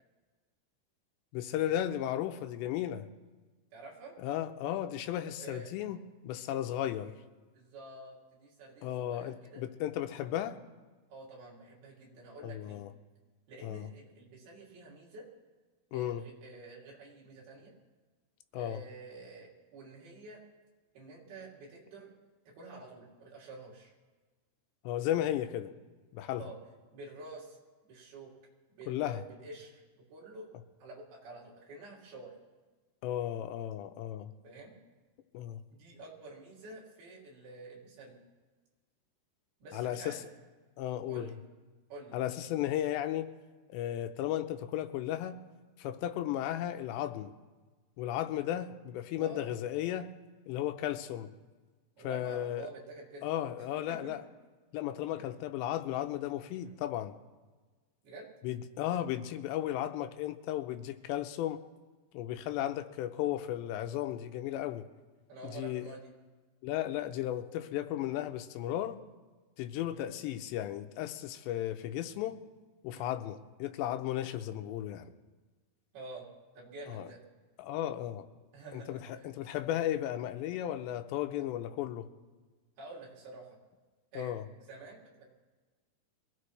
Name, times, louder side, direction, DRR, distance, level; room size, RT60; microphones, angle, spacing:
voice 1, 1.3-3.1 4.2-6.0 6.2-7.1 8.8-10.6 12.4-12.9 13.6-13.9 15.9-16.2 18.5-18.8 24.8-25.7 26.1-26.5 28.9-29.2 33.0-34.3 35.3-35.6 39.7-40.2 40.8-41.3 42.1-43.3 43.7-45.4 45.8-47.3 48.0-50.1 50.5-51.3 52.0-52.7 53.2-54.2 54.7-57.2 58.4-61.6 62.1-64.8 65.4-65.8 66.6-69.0 69.6-72.4 72.8-75.1 76.9-77.1 77.6-78.3 78.7-82.1 84.1-84.4, left 12 dB, 90° left, 9 dB, 2.9 m, -35 dB
voice 2, 3.7-4.1 5.3-5.7 6.8-6.9 7.5-9.6 11.1-12.8 13.5-15.3 15.9-17.7 18.5-20.4 20.9-22.1 22.5-23.9 26.4-26.6 26.9-27.6 27.9-28.3 28.8-29.8 30.1-30.5 30.8-32.4 34.4-34.7 35.7-38.2 39.6-40.2 41.1-41.4 41.9-42.2 49.2-49.5 52.0-53.3 53.6-54.1 55.2-55.3 56.6-56.8 58.0-58.3 65.3-66.1 69.9-70.1 72.9-73.1 75.9-76.3 76.5-77.2 78.5-79.3 82.8-83.6 84.1-84.3 84.7-85.2, right 3 dB, 65° right, -4 dB, 4.8 m, -49 dB
23.0 x 17.0 x 3.3 m, 1.3 s
omnidirectional pair, 5.0 m